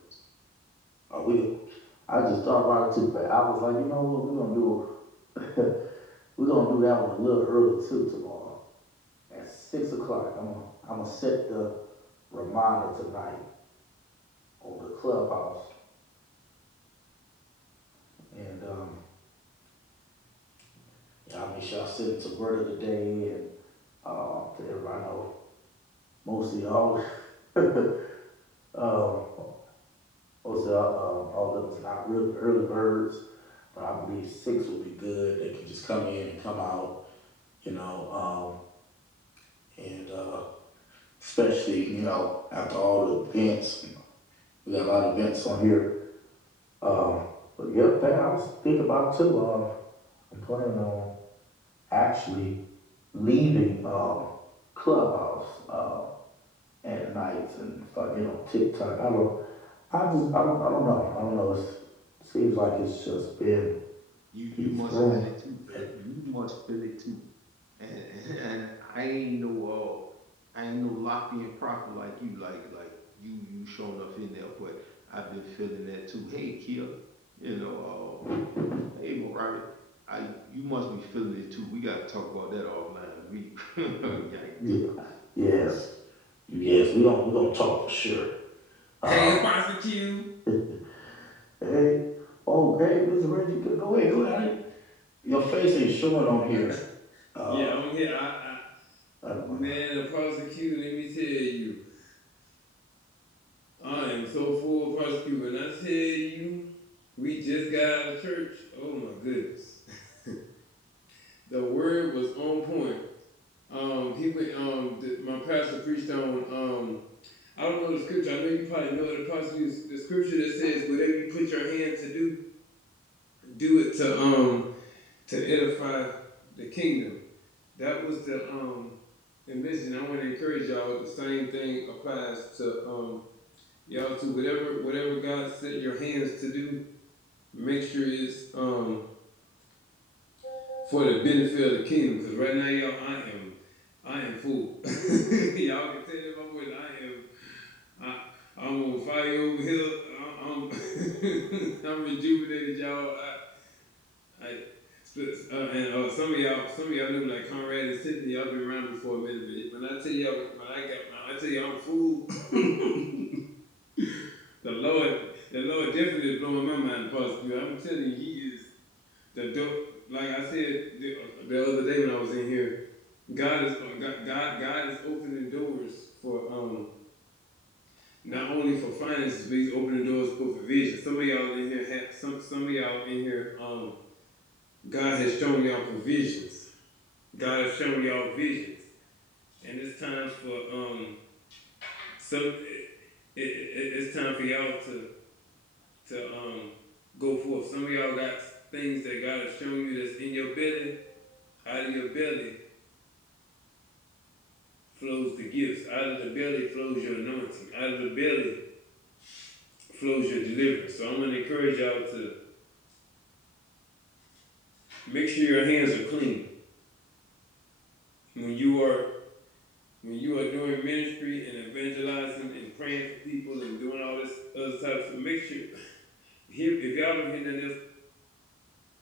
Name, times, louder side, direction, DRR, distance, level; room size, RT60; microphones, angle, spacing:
voice 1, 1.1-1.5 2.1-4.9 5.3-5.9 6.4-8.5 9.3-11.7 12.3-13.4 14.6-15.5 18.3-18.9 21.3-23.5 24.0-25.3 26.2-27.2 27.5-28.1 28.7-29.2 30.4-33.1 33.8-36.9 37.6-38.5 39.8-40.4 41.2-43.7 44.7-45.9 46.8-47.2 47.6-49.7 50.3-51.1 51.9-52.5 53.1-54.3 54.8-56.1 56.8-61.7 62.3-63.7 64.6-65.2 65.7-65.8 78.2-78.8 84.0-84.2 84.6-85.1 85.4-85.8 86.5-88.3 89.0-89.4 90.5-90.6 90.8-91.3 91.6-92.0 92.5-94.5 95.2-96.7 97.3-97.7 99.2-99.8, equal, 15° left, -7 dB, 3.1 m, -27 dB
voice 2, 64.3-67.2 67.8-70.0 70.5-76.9 77.4-78.3 79.0-79.7 80.1-84.5, equal, 70° right, 1 dB, 2.4 m, -35 dB
voice 3, 89.0-90.2 96.5-96.8 97.5-98.6 99.5-101.8 103.8-106.7 107.2-110.3 111.1-113.0 113.7-117.0 117.4-122.3 123.4-125.0 125.3-126.1 126.5-127.2 127.7-128.9 129.5-133.2 133.9-136.8 137.5-139.0 140.4-143.5 144.0-153.3 154.4-154.6 155.1-163.2 164.0-168.6 169.3-169.8 170.1-172.7 173.3-176.8 178.2-183.9 184.8-186.7 187.3-188.7 189.6-191.1 191.5-192.8 193.4-195.0 196.1-196.7 197.1-198.3 198.7-201.1 201.7-202.5 205.0-208.5 209.2-209.5 209.9-212.3 214.9-216.4 218.4-219.0 220.0-225.9 226.2-227.7, left 1 dB, 60° left, -5 dB, 1.9 m, -30 dB
8.1 x 5.8 x 7.7 m, 0.80 s
head